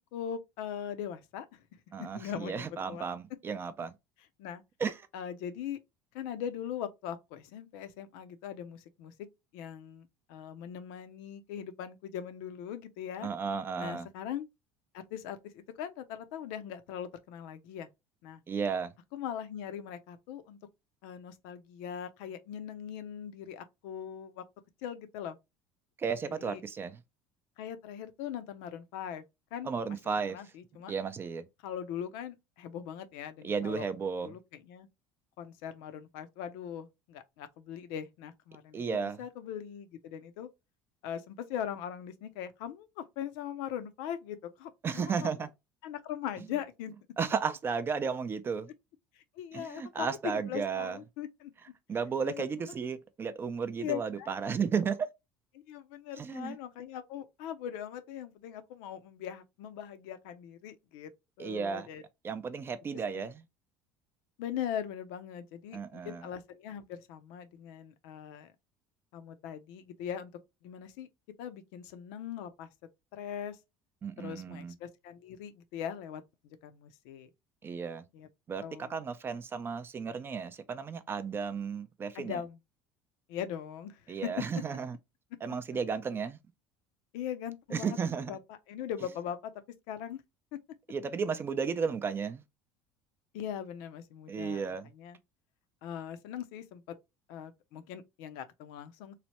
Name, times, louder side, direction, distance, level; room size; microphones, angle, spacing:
voice 1, 0.1-1.6 2.1-3.0 4.4-4.6 5.1-5.8 6.1-9.1 9.5-13.3 13.8-14.5 14.9-17.9 18.2-18.4 19.1-20.6 21.0-24.4 24.8-25.4 26.4-26.6 27.6-29.2 29.5-29.7 30.3-30.9 31.6-33.9 34.2-34.9 35.4-40.5 41.0-45.3 45.8-46.9 49.2-51.5 52.2-52.5 53.8-54.4 55.5-61.1 61.4-62.0 63.1-63.3 64.4-68.5 69.1-70.3 70.6-71.1 71.4-72.7 73.1-73.6 74.2-77.3 78.1-78.3 78.6-79.0 82.1-82.6 83.3-84.2 87.1-89.5 89.9-90.2 93.3-94.6 94.9-95.2 95.8-96.8 97.3-99.1, left 9 dB, 80° left, 0.5 m, -40 dB
voice 2, 1.9-3.9 4.8-5.0 13.2-14.1 18.5-18.9 26.0-27.0 29.6-30.4 30.9-31.4 33.4-34.4 38.7-39.2 44.8-45.5 47.2-48.7 49.5-51.0 51.9-55.1 56.2-56.6 61.4-61.9 62.2-63.4 65.7-66.3 74.0-74.7 77.6-78.0 78.5-82.4 84.1-85.0 85.4-86.4 87.7-88.4 90.9-92.4 94.3-94.9, right 6 dB, 25° right, 0.4 m, -34 dB
3.2 x 2.0 x 2.8 m
supercardioid pair, 110°, 9 cm